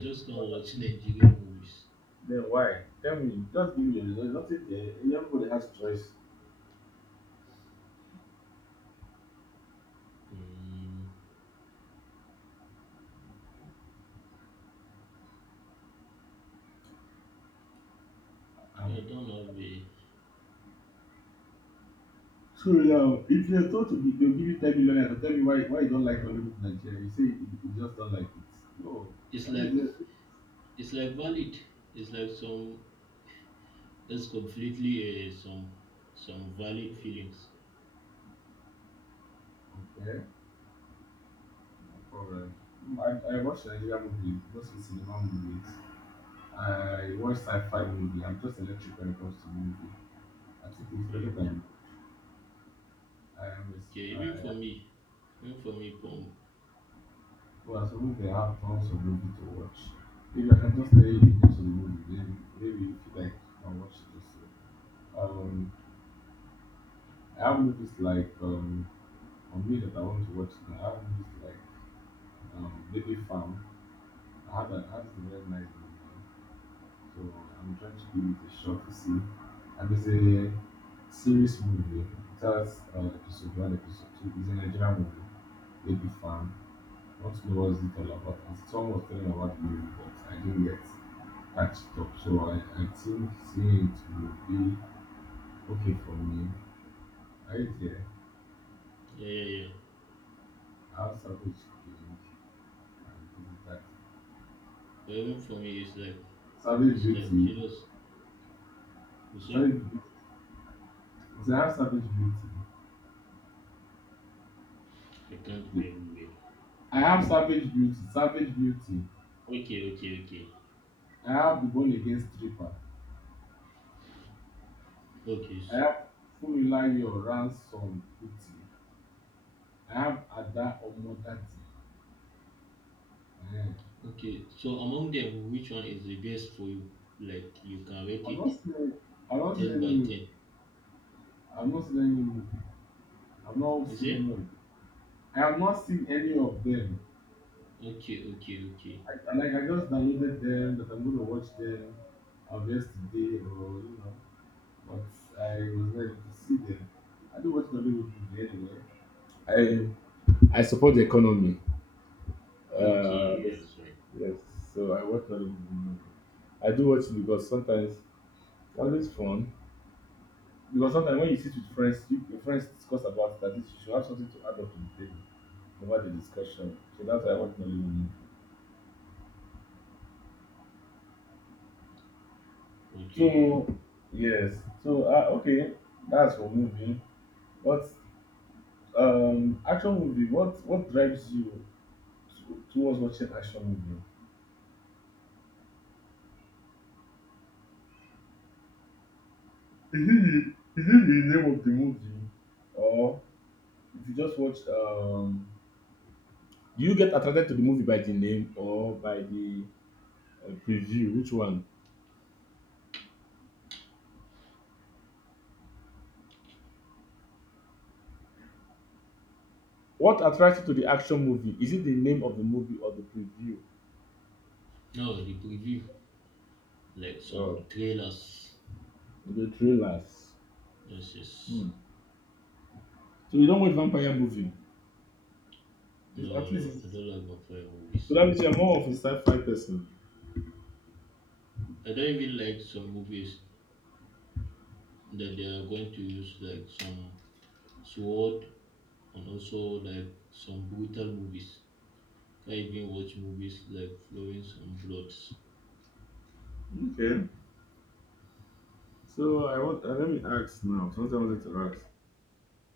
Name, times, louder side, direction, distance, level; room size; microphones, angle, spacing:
voice 1, 0.0-1.8 10.3-11.2 18.8-20.0 29.3-29.9 30.8-32.9 33.3-33.4 34.1-35.8 36.1-37.5 46.3-46.6 50.8-51.6 53.9-54.9 55.4-56.4 60.0-60.1 72.7-72.9 79.3-79.4 99.1-99.8 104.4-104.5 105.1-106.3 106.9-107.8 109.3-109.7 114.9-116.4 119.5-120.6 121.1-121.2 123.6-124.3 125.2-125.8 134.0-138.5 139.5-140.3 143.9-144.3 147.8-149.1 155.0-155.1 155.3-155.6 156.4-156.5 158.9-159.0 162.7-164.0 182.9-183.6 197.9-198.1 210.2-210.3 210.6-210.7 212.9-213.1 213.7-213.9 214.3-214.5 224.9-226.1 226.9-228.6 230.8-231.7 236.2-238.1 241.8-243.5 244.0-244.1 245.1-247.2 247.8-248.6 249.1-251.6 252.5-255.3 257.3-257.4 261.6-261.7, right 2 dB, 45° right, 3.8 m, -39 dB
voice 2, 2.3-6.0 18.8-18.9 22.6-28.3 28.8-29.1 29.6-29.9 40.0-40.2 42.1-42.5 42.9-44.4 44.7-45.9 46.5-49.8 50.9-51.6 53.4-53.6 54.1-54.3 57.7-59.9 60.3-63.3 63.6-63.9 65.1-65.7 67.4-68.8 69.5-71.0 71.4-71.5 72.5-73.6 74.5-75.7 77.2-80.6 81.1-82.1 82.4-83.8 84.2-85.1 85.8-86.5 87.2-94.9 95.7-96.5 97.5-98.0 100.9-101.5 103.7-103.8 106.6-107.6 109.5-110.0 111.4-112.4 115.7-115.9 116.9-119.0 121.2-122.7 125.7-126.0 126.4-128.0 129.9-131.4 133.5-133.7 138.3-138.9 139.3-140.1 141.5-142.5 143.5-144.4 145.3-147.0 149.1-152.1 152.5-154.0 154.9-155.0 155.4-156.2 156.5-156.8 157.3-158.8 159.5-159.9 160.3-161.6 162.7-163.5 164.1-164.4 164.8-166.0 166.6-167.9 168.8-169.5 170.7-172.7 172.9-175.1 175.8-178.1 183.2-183.8 184.1-184.6 184.8-185.7 186.1-187.0 187.6-187.9 188.9-191.6 192.5-194.0 199.9-202.3 202.7-203.2 204.1-205.4 206.8-209.6 210.4-211.6 220.0-223.6 227.3-227.6 229.3-230.0 231.5-231.7 233.3-234.5 236.2-236.8 238.1-239.8 256.7-257.3 259.2-261.7, left 2 dB, 20° left, 0.4 m, -27 dB
9.8 x 3.9 x 3.7 m
head